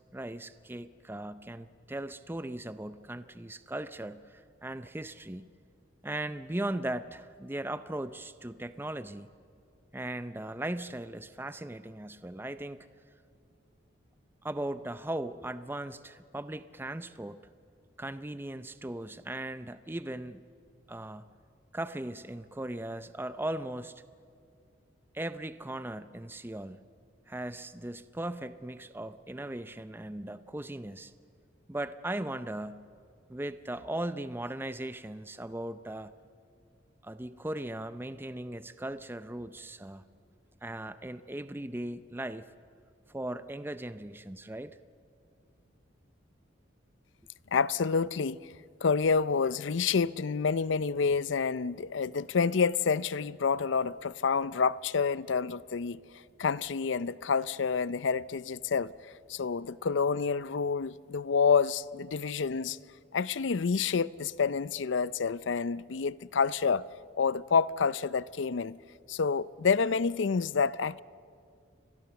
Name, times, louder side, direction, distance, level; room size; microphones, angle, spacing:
voice 1, 0.1-5.5 6.0-9.3 9.9-12.9 14.4-17.4 18.0-20.4 20.9-21.3 21.7-24.0 25.1-26.8 27.3-31.1 31.7-32.9 33.3-36.1 37.0-40.0 40.6-42.5 43.1-44.8, right 1 dB, 10° right, 0.5 m, -38 dB
voice 2, 47.5-48.4 48.8-56.0 56.4-58.9 59.3-62.8 63.1-66.8 67.2-68.8 69.1-71.0, left 5 dB, 70° left, 0.5 m, -28 dB
30.0 x 23.0 x 7.0 m
head